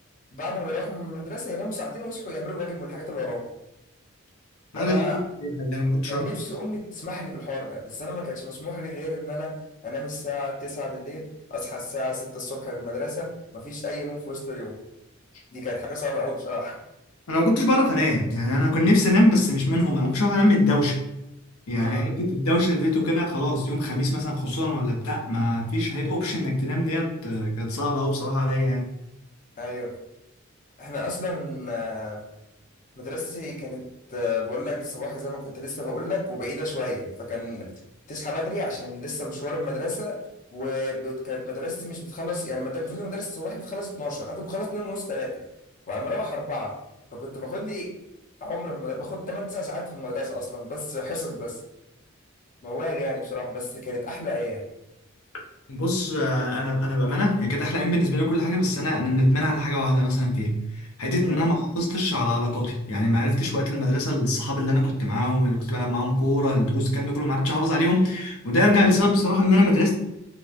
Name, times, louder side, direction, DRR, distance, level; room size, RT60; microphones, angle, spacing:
voice 1, 0.3-3.5 4.8-5.2 6.1-9.6 9.8-14.8 15.5-16.8 21.8-22.1 29.6-30.0 30.8-32.3 33.0-37.7 38.1-40.2 40.5-45.4 45.9-46.8 47.1-47.9 48.4-51.6 52.6-54.6 61.2-61.5, left 2 dB, 40° left, -1 dB, 0.6 m, -32 dB
voice 2, 4.7-6.2 17.3-21.0 21.7-28.9 55.7-60.6 61.0-70.0, left 1 dB, 85° left, 0 dB, 0.6 m, -23 dB
2.8 x 2.0 x 2.3 m, 0.88 s
head